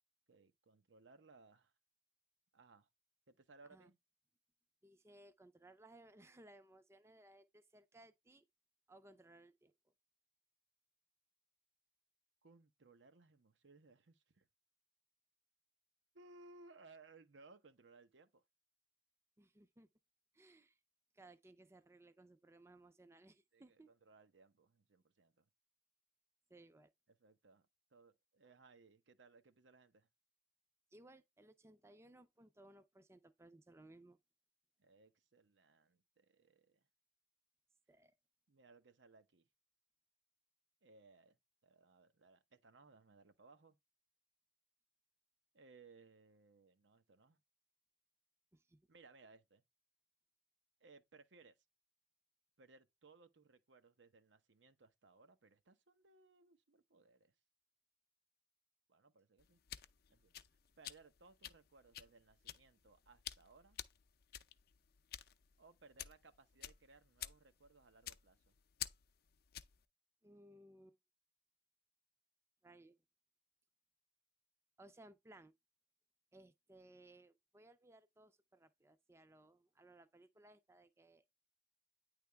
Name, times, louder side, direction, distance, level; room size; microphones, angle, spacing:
voice 1, 0.3-1.7 2.5-2.9 3.3-4.0 12.4-14.5 16.1-18.4 23.5-25.4 27.1-30.1 34.8-36.9 38.5-39.4 40.8-43.8 45.5-47.4 48.9-49.6 50.8-51.5 52.6-57.4 58.9-59.6 60.1-60.3 60.8-63.8 65.6-68.6, right 3 dB, 85° right, 0.8 m, -64 dB
voice 2, 4.8-8.4 8.9-9.9 19.4-19.9 20.3-20.8 21.1-23.9 26.5-26.9 30.9-34.2 37.9-38.2 48.5-48.8 70.2-71.0 72.6-73.0 74.8-75.5 76.3-81.2, right 1 dB, 15° right, 0.4 m, -62 dB
sound 1, 59.4-69.8, left 11 dB, 55° left, 0.5 m, -51 dB
9.4 x 3.4 x 3.4 m
head